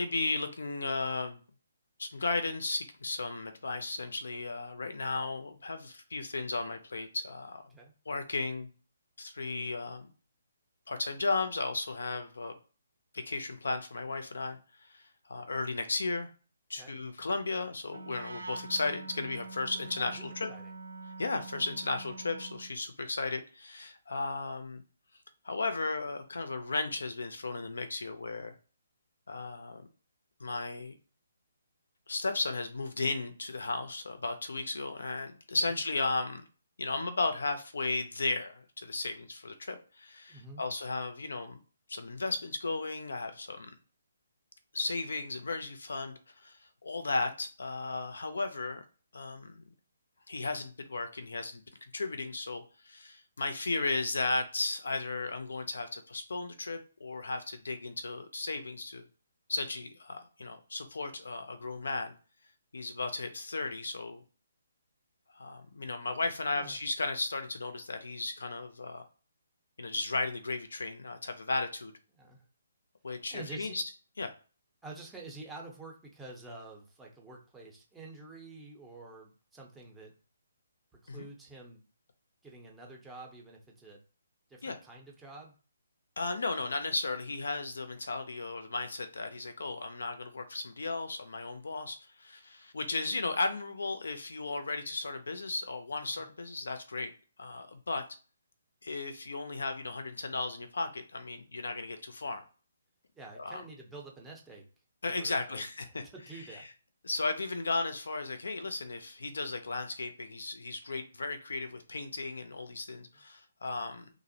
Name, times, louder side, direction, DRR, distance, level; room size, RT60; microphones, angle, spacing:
voice 1, 0.0-1.4 2.0-7.7 8.1-8.7 9.2-10.1 10.9-12.6 13.1-16.3 16.7-20.5 21.2-24.8 25.4-28.5 29.3-29.8 30.4-30.9 32.1-36.4 36.8-41.6 41.9-43.7 44.7-48.8 49.1-49.7 50.3-51.6 51.9-59.1 59.5-62.1 62.7-64.2 65.3-69.0 69.8-71.9 73.0-73.8 74.2-74.3 81.1-81.3 84.6-84.8 86.2-97.1 97.4-98.0 98.8-102.4 103.4-103.6 105.0-106.0 106.5-106.6 107.0-114.1, left 3 dB, 65° left, 8 dB, 0.4 m, -35 dB
Wind instrument woodwind instrument, 17.9-22.7, right 3 dB, 70° right, 0.5 m, -45 dB
voice 2, 19.9-20.8 35.7-35.8 40.3-40.6 66.6-66.8 72.1-72.4 73.3-73.8 74.8-80.1 80.9-81.8 82.4-84.0 84.5-85.6 96.1-96.3 103.1-104.7 105.1-106.7, right 3 dB, 5° right, -1 dB, 0.6 m, -48 dB
2.5 x 2.0 x 2.7 m, 0.36 s
figure-of-eight pair, 135°, 0 cm